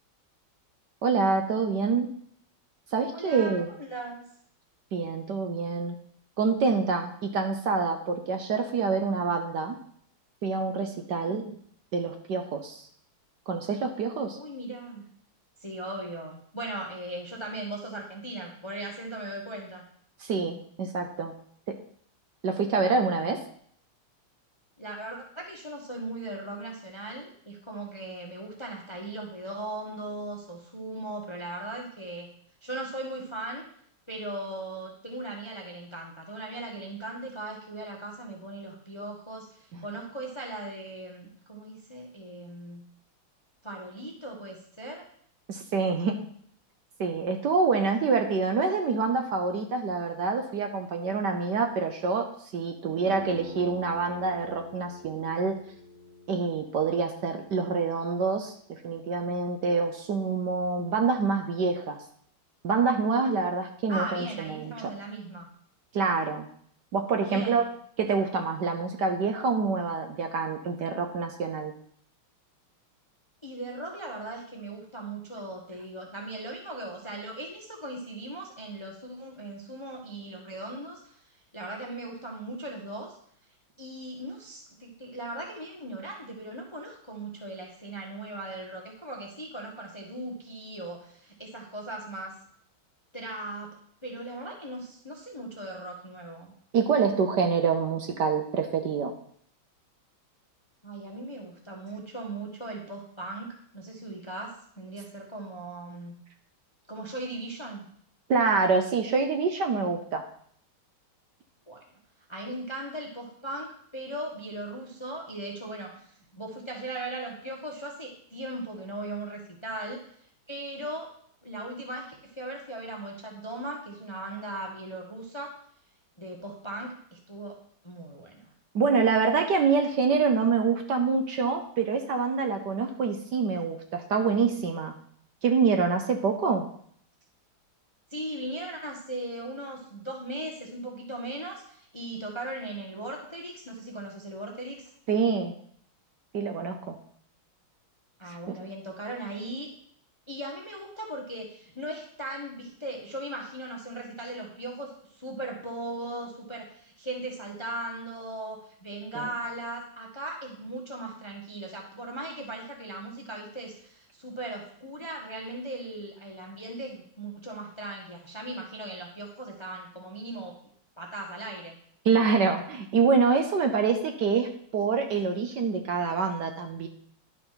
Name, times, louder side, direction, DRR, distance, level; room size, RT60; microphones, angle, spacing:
voice 1, 1.0-2.1 2.9-3.7 4.9-5.9 6.4-9.7 10.4-11.5 11.9-12.8 13.5-14.4 20.2-21.3 21.7-21.8 22.4-23.4 45.5-46.2 47.0-55.6 56.3-62.0 62.6-64.9 65.9-66.5 66.9-67.6 68.0-71.7 96.7-99.1 108.3-110.3 128.7-134.9 135.4-136.6 145.1-145.5 146.3-147.0 148.2-148.5 159.1-159.3 172.0-176.9, right 5 dB, 60° right, 5 dB, 1.3 m, -26 dB
voice 2, 3.1-4.2 11.2-11.6 14.4-15.0 15.6-19.8 24.8-32.3 32.6-33.7 34.1-42.8 43.6-45.1 63.9-65.5 67.2-67.6 73.4-81.2 81.5-83.2 83.8-92.4 93.1-93.8 94.0-96.5 100.8-106.2 106.9-107.9 111.7-111.8 112.3-116.1 116.3-120.0 120.5-121.1 121.4-125.5 126.2-127.6 127.8-128.5 138.1-144.9 148.2-149.7 150.3-170.6 171.0-171.8, right 1 dB, 20° left, 1 dB, 0.8 m, -38 dB
sound 1, 53.0-58.5, left 1 dB, 40° right, 2.4 m, -46 dB
10.5 x 4.9 x 5.7 m, 0.62 s
omnidirectional pair, 2.3 m